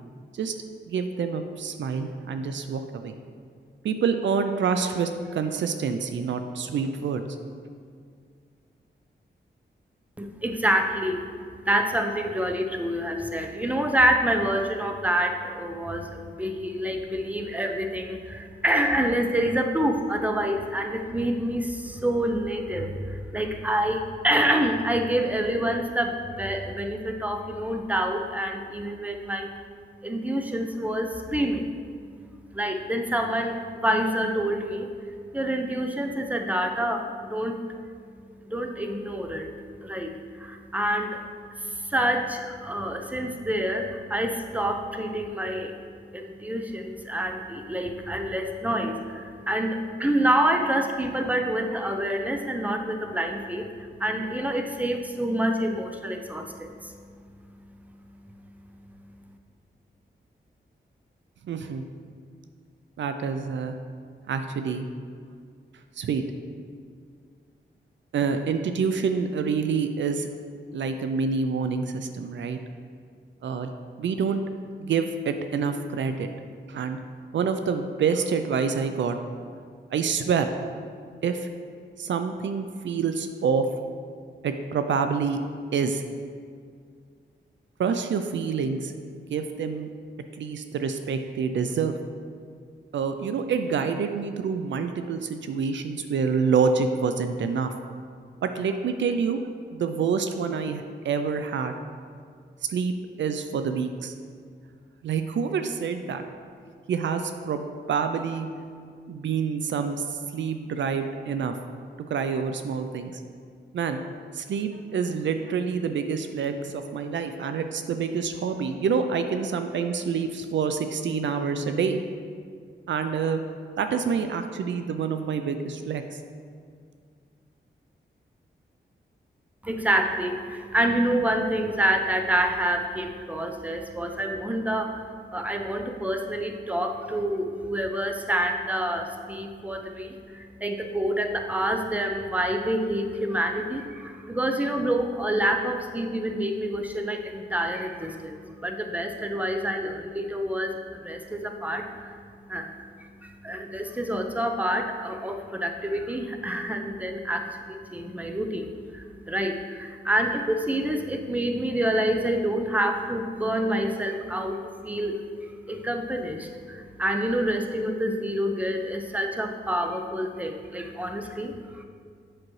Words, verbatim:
Just give them a smile and just walk away. People earn trust with consistency, not sweet words. Exactly. That's something really true you have said. You know that my version of that was be- like believe everything unless there is a proof otherwise, and it made me so native. Like I I gave everyone the be- benefit of you know doubt, and even when my intuitions was screaming. Right. Then someone wiser told me, your intuitions is a data. Don't don't ignore it. Right. And such uh, since there, I stopped treating my intuitions and like and less noise. And now I trust people, but with awareness and not with a blind faith. And you know, it saved so much emotional exhaustion. That is uh, actually sweet. Uh, institution really is like a mini warning system, right? Uh, we don't give it enough credit. And one of the best advice I got, I swear, if something feels off, it probably is. Trust your feelings, give them at least the respect they deserve. Uh, you know, it guided me through multiple situations where logic wasn't enough. But let me tell you, the worst one I ever had, sleep is for the weaks. Like, whoever said that? He has probably been some sleep deprived enough to cry over small things. Man, sleep is literally the biggest flex of my life, and it's the biggest hobby. You know, I can sometimes sleep for sixteen hours a day, and uh, that is my actually the one of my biggest flex. Exactly. And you know one thing that, that I have came across this was I want the uh, I want to personally talk to whoever stand the sleep for the week, like the code, and the ask them why they hate humanity. Because you know, bro, a lack of sleep even make me question my entire existence. But the best advice I learned later was rest is a part. uh, and rest is also a part of of productivity and then actually change my routine, right? And if you see this, it made me realize I don't have to burn myself out to feel accomplished. And you know, resting with the zero guilt is such a powerful thing, like honestly.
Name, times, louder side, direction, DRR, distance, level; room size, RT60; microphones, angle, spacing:
voice 1, 0.9-3.2 3.8-7.2 61.4-61.8 63.0-63.8 64.3-64.9 66.0-66.2 68.1-70.3 70.7-72.6 73.4-73.7 74.0-74.4 74.8-76.3 76.7-77.0 77.3-79.2 79.9-80.5 81.2-81.5 82.0-83.7 84.4-85.4 85.7-86.0 87.8-88.9 89.3-89.9 90.3-92.0 92.9-97.7 98.4-99.4 99.7-101.7 102.7-104.1 105.0-106.2 106.9-108.5 109.1-111.6 112.1-113.1 113.7-114.0 114.3-122.0 122.9-123.4 123.8-126.0, right 6 dB, 75° right, 8 dB, 0.4 m, -27 dB
voice 2, 10.2-29.6 30.0-37.6 38.4-41.2 41.5-45.8 46.1-56.9 129.6-152.2 152.5-152.7 153.0-171.8, right 1 dB, 10° right, 4 dB, 0.6 m, -27 dB
7.5 x 5.9 x 3.1 m, 2.1 s
cardioid pair, 60°, 19 cm